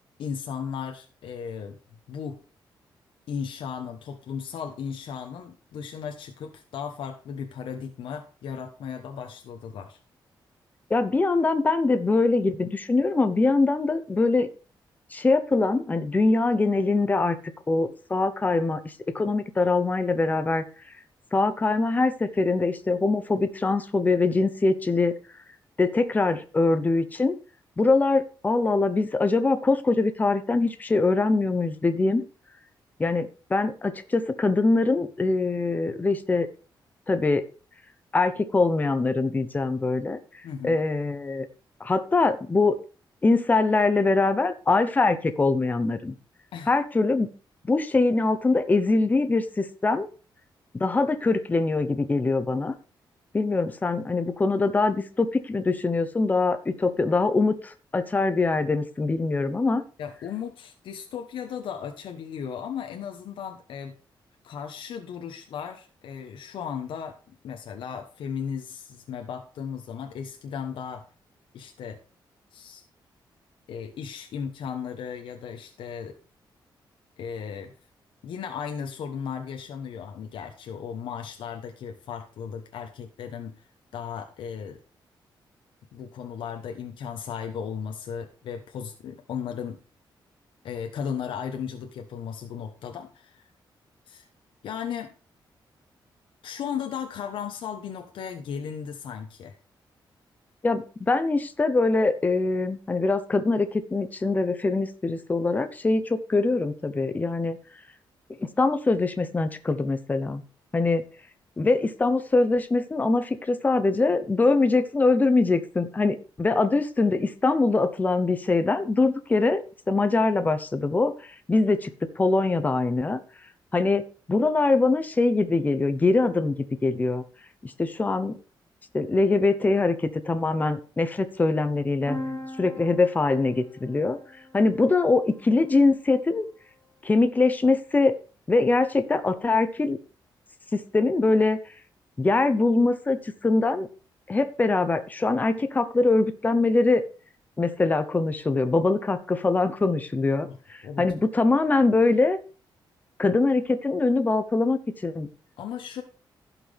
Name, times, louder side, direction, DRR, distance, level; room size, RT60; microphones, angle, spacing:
voice 1, 0.2-1.8 2.1-2.4 3.3-10.0 40.4-40.8 46.5-46.7 60.0-64.0 64.4-71.1 71.5-72.0 72.5-72.8 73.7-76.2 77.2-77.7 78.2-83.7 83.9-84.8 85.9-89.8 90.6-93.5 94.1-94.3 94.6-95.1 96.4-99.6 132.1-132.5 150.5-150.6 150.8-151.1 155.6-156.0, left 7 dB, 90° left, 4 dB, 1.2 m, -36 dB
voice 2, 10.9-14.5 15.1-17.4 17.7-20.6 21.3-25.1 25.8-27.4 27.8-32.3 33.0-36.5 37.1-37.4 38.1-40.2 40.6-41.5 41.8-42.8 43.2-46.1 46.7-47.3 47.6-50.1 50.8-52.7 53.3-59.9 100.6-107.6 108.4-110.4 110.7-111.0 111.6-121.9 122.2-123.2 123.7-126.6 126.8-127.2 127.6-128.4 128.9-132.2 132.6-134.2 134.5-136.5 137.0-138.2 138.5-140.0 140.7-141.6 142.2-143.9 144.3-147.0 147.6-152.4 153.2-155.3, left 3 dB, 20° left, 9 dB, 0.9 m, -23 dB
sound 1, 132.1-135.8, left 1 dB, ahead, 2.8 m, -40 dB
15.5 x 6.0 x 3.5 m, 0.37 s
wide cardioid pair, 145°, 8 cm